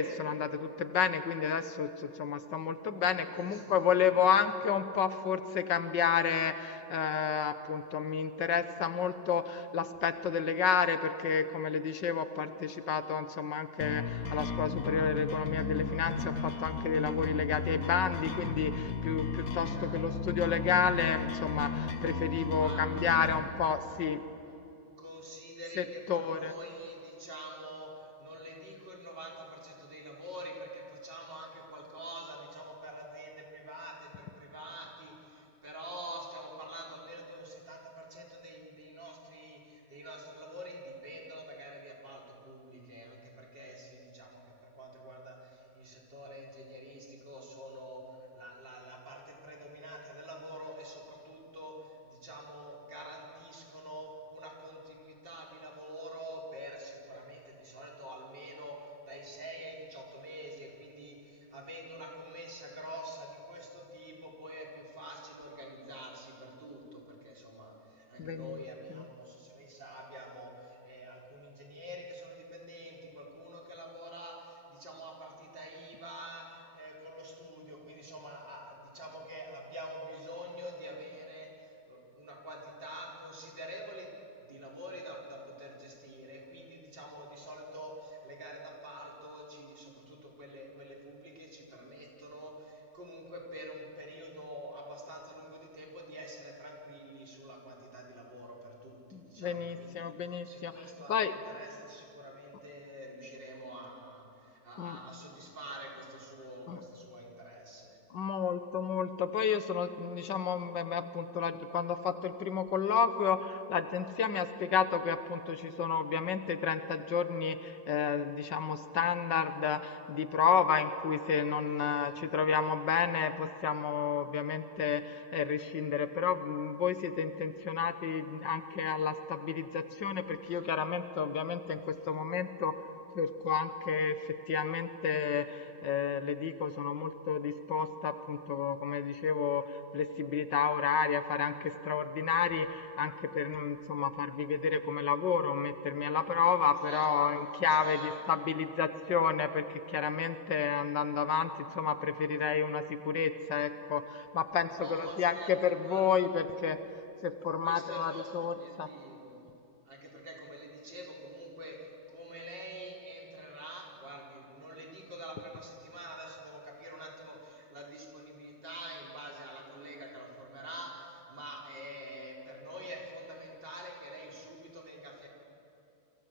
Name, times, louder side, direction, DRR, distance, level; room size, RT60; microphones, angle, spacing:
voice 1, 0.0-24.2 25.8-26.5 68.2-68.6 68.9-69.0 99.1-100.7 101.1-101.4 104.8-105.0 106.7-106.8 108.1-132.8 133.2-156.8 157.2-158.9, left 7 dB, 80° left, 11 dB, 1.8 m, -31 dB
voice 2, 3.1-4.1 19.7-20.3 22.5-23.6 25.0-84.1 84.4-100.1 100.4-108.0 121.7-122.4 146.8-148.4 154.7-156.3 157.6-159.5 159.9-175.3, equal, 85° right, -1 dB, 5.4 m, -46 dB
sound 1, 13.8-23.4, left 5 dB, 55° left, 1.7 m, -35 dB
30.0 x 23.5 x 7.8 m, 2.8 s
omnidirectional pair, 1.9 m